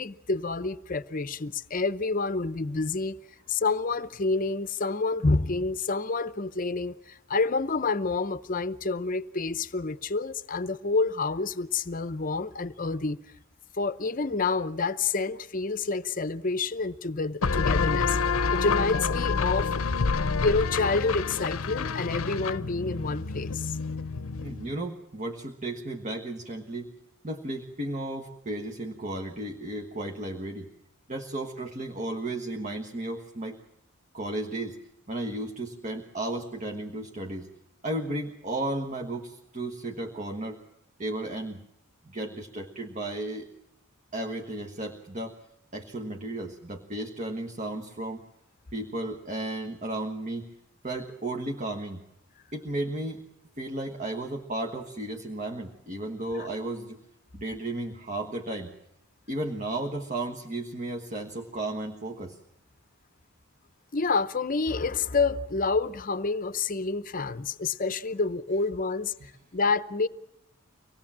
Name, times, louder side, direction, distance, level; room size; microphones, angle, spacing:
voice 1, 0.0-3.2 3.5-13.2 13.8-18.2 18.5-20.0 20.4-23.8 56.3-56.5 63.9-70.1, left 3 dB, 40° left, 0.7 m, -28 dB
sound 1, 17.4-24.8, left 4 dB, 80° left, 0.7 m, -28 dB
voice 2, 24.4-26.9 27.2-30.7 31.1-33.6 34.1-34.8 35.1-37.5 37.8-40.6 41.0-41.6 42.0-43.5 44.1-45.4 45.7-48.2 48.7-50.5 50.8-52.0 52.5-53.2 53.6-57.0 57.3-58.7 59.3-62.4, right 1 dB, 35° right, 1.4 m, -34 dB
25.0 x 19.0 x 7.4 m
head